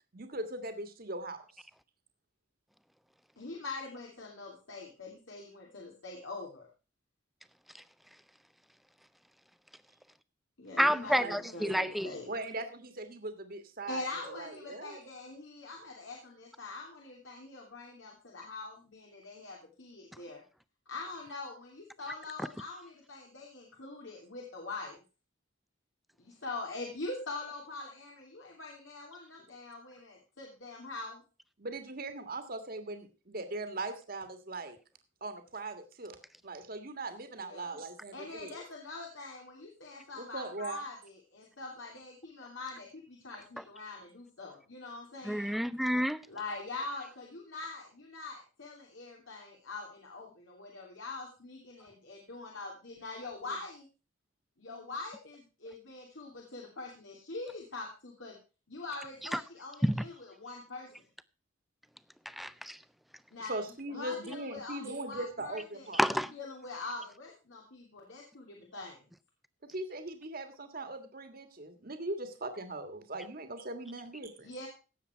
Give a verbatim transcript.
You could have took that bitch to your house. He might have went to another state, but he said he went to the state over. Yeah, I don't play no shit like that. Well, and that's when he said he was the bitch side. And I wouldn't even yeah. think that he, I'm going to ask him this time, I wouldn't even think he'll bring them to the house, being that they have the kids there. I don't know. When you solo, I don't even think they included with the wife. So if you solo polyamorous, you ain't bringing down one of them damn women to the damn house. But did you hear him also say when that their lifestyle is like on a private tip? Like, so you're not living out loud like that. And then that's another thing. When you saying something What's about up, private right? and stuff like that, keep in mind that people be trying to sneak around and do stuff. You know what I'm saying? Mm-hmm. Like y'all, cause you not you not telling everything out in the open or whatever. Y'all sneaking and, and doing all this. Now your wife, your wife is, is being truthful to the person that she's talking to, cause you already said she only deals with one person. Now, so she's just doing, she's doing just the open part. Dealing with all the rest of them people, that's two different things. Cause he said he be having sometimes other three bitches. Nigga, you just fucking hoes. Like you ain't gonna tell me nothing different. Yeah.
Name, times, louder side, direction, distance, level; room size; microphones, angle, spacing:
voice 1, 0.1-1.4 11.1-11.9 12.3-14.0 14.3-15.0 31.6-34.8 35.2-36.2 36.4-38.6 40.2-40.8 54.7-54.9 63.4-66.0 69.7-74.5, right 2 dB, 50° right, 1.7 m, -40 dB
voice 2, 3.4-6.7 10.6-12.3 13.9-20.4 20.9-25.0 26.2-31.2 37.3-37.8 38.1-45.6 46.3-53.9 54.6-58.4 58.7-61.0 63.3-69.0 74.4-74.7, left 3 dB, 90° left, 3.1 m, -43 dB
voice 3, 10.8-12.1 22.4-22.5 43.6-43.7 45.2-46.2 59.3-59.4 59.8-60.0 62.3-62.8 65.9-66.3, equal, ahead, 0.5 m, -29 dB
17.0 x 7.4 x 4.5 m
head